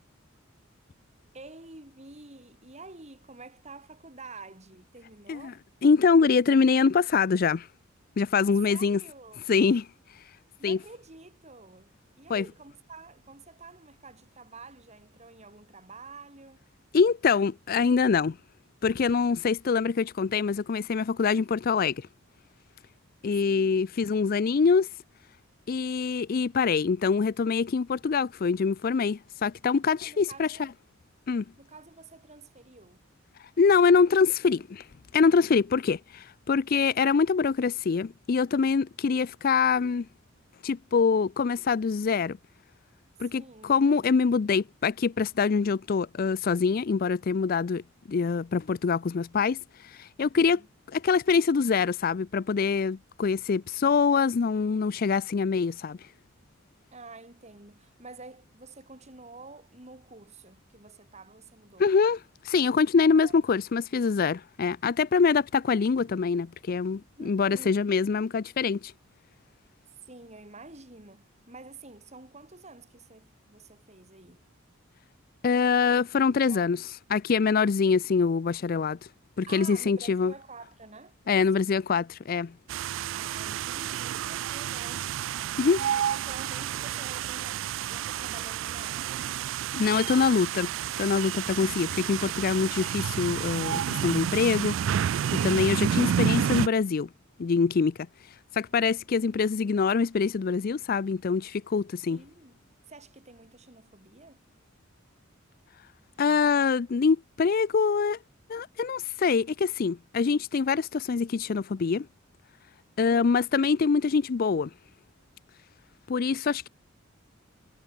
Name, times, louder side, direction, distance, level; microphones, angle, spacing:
voice 1, 1.3-5.6 8.7-9.5 10.6-16.6 23.4-23.8 30.0-30.7 31.6-33.0 33.7-34.0 43.2-44.1 50.3-50.7 56.9-61.9 63.1-63.4 67.2-67.8 70.0-74.4 76.5-76.7 79.4-81.7 83.1-85.1 85.8-89.4 102.1-102.6 102.9-104.4, right 3 dB, 35° right, 4.2 m, -48 dB
voice 2, 5.8-7.7 8.2-9.0 9.5-9.9 10.6-10.8 12.3-12.4 16.9-18.4 18.8-22.1 23.2-24.9 25.7-30.5 31.3-31.4 33.6-34.9 35.1-40.1 40.6-42.4 43.2-47.8 48.1-50.6 50.9-56.0 61.8-68.9 75.4-76.8 77.1-79.0 79.4-80.3 81.3-82.5 85.6-85.8 89.7-90.7 91.0-94.7 95.3-97.1 97.4-98.0 98.5-102.2 106.2-108.2 108.5-112.1 113.0-114.7 116.1-116.7, left 5 dB, 45° left, 0.4 m, -24 dB
sound 1, 82.7-96.7, right 9 dB, 65° right, 0.3 m, -30 dB
head